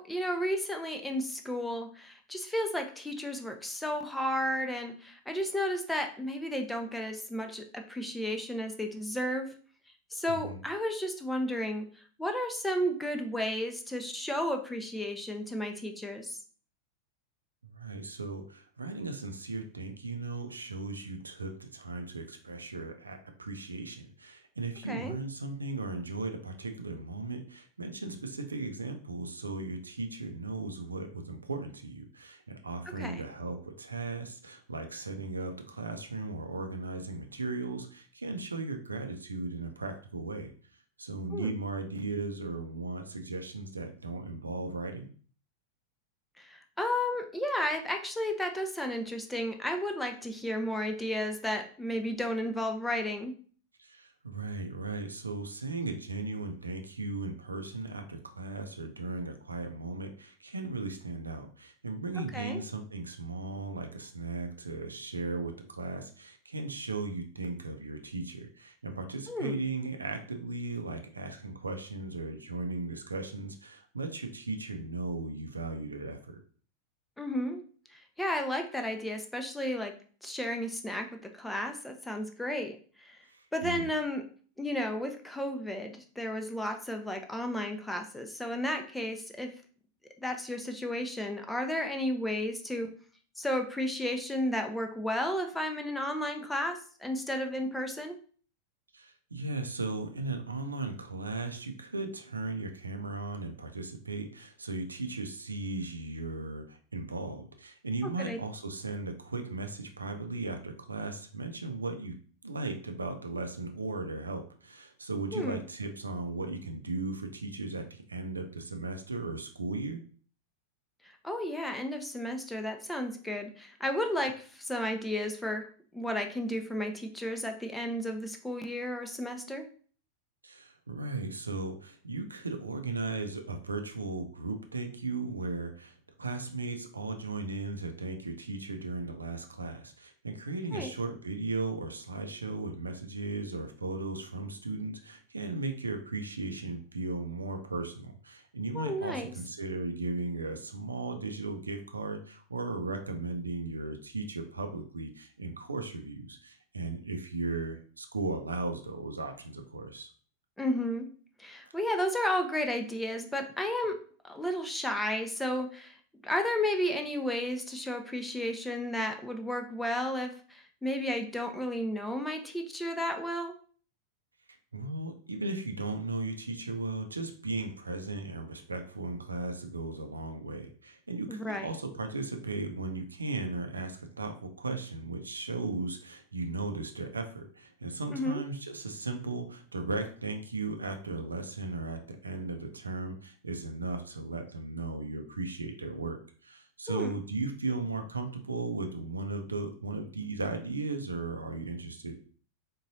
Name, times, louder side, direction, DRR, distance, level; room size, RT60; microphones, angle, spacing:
voice 1, 0.0-9.5 10.1-11.9 12.2-16.4 24.9-25.2 33.0-33.2 41.3-41.6 46.4-53.3 62.3-62.6 69.3-69.5 77.2-77.6 77.9-83.2 83.5-84.2 84.6-89.6 90.2-92.9 93.4-98.2 108.2-108.4 115.3-115.6 121.0-125.7 125.9-129.7 140.7-140.9 148.7-149.3 160.6-161.1 161.4-164.0 164.2-166.0 166.2-173.6 181.3-181.7 188.1-188.4 196.9-197.2, left 1 dB, 5° left, 5 dB, 0.6 m, -33 dB
voice 2, 10.3-10.6 17.6-40.5 41.0-45.1 53.8-76.4 83.3-83.9 98.9-112.2 112.4-120.0 130.4-160.1 174.7-202.2, right 3 dB, 75° right, 6 dB, 0.5 m, -36 dB
3.9 x 3.7 x 2.7 m, 0.43 s
figure-of-eight pair, 90°, 0 cm